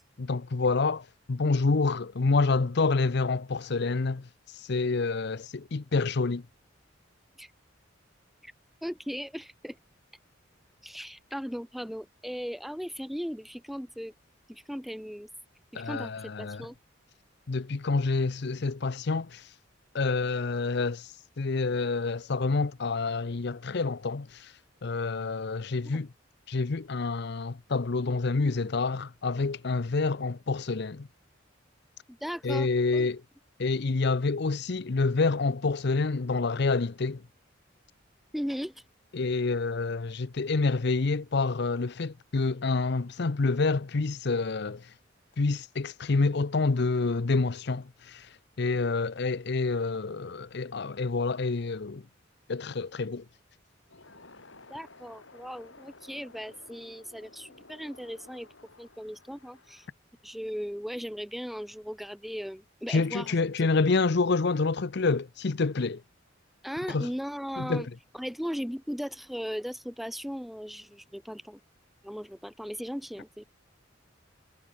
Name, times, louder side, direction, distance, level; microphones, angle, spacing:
voice 1, 0.2-4.3 4.7-6.4 15.7-16.7 17.5-19.4 19.9-21.1 21.4-24.5 24.8-26.1 26.5-31.1 32.4-33.2 33.6-37.2 39.1-44.8 45.4-48.3 48.6-52.0 52.5-53.2 62.9-66.0 66.9-67.1 67.6-67.8, left 3 dB, 60° left, 0.7 m, -28 dB
voice 2, 8.8-9.8 10.8-14.1 14.5-15.3 15.7-16.8 25.8-26.0 32.1-32.7 32.9-33.1 38.3-38.8 54.7-58.5 58.8-59.9 60.2-63.7 66.6-67.9 68.1-71.6 72.0-73.4, equal, ahead, 2.1 m, -37 dB
sound 1, 53.9-59.9, left 3 dB, 75° left, 5.8 m, -54 dB
head